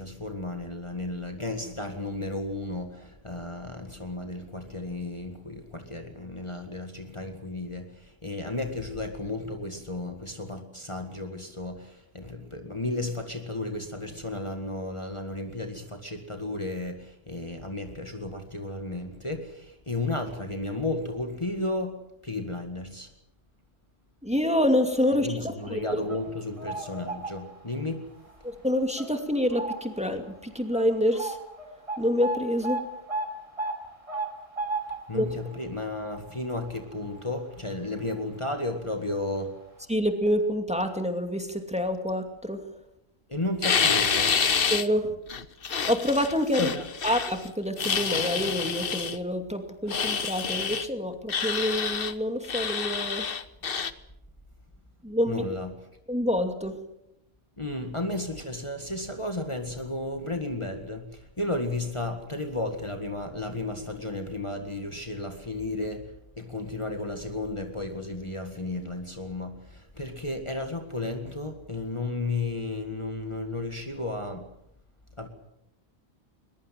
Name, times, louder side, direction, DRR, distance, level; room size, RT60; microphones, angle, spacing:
voice 1, 0.0-22.0 22.2-23.1 25.1-28.0 35.1-39.6 43.3-44.4 46.6-46.9 55.3-55.7 57.6-74.4 75.2-75.3, left 2 dB, 30° left, 5 dB, 2.0 m, -33 dB
voice 2, 24.2-25.8 28.4-31.4 32.0-32.8 35.1-35.3 39.9-42.6 44.7-45.1 45.8-46.7 47.0-53.3 55.0-55.4 56.1-56.8, equal, 5° right, 5 dB, 2.4 m, -27 dB
sound 1, 25.8-27.8 28.2-28.4 29.0-30.1 30.3-30.4 30.7-37.8 38.1-38.2 39.1-39.2 39.5-39.6, right 2 dB, 30° right, 3.6 m, -35 dB
sound 2, 43.6-44.9 45.3-47.4 47.8-49.2 49.9-50.9 51.3-52.1 52.4-53.9, left 6 dB, 60° left, 1.2 m, -27 dB
21.5 x 21.5 x 7.6 m, 0.81 s
omnidirectional pair, 1.1 m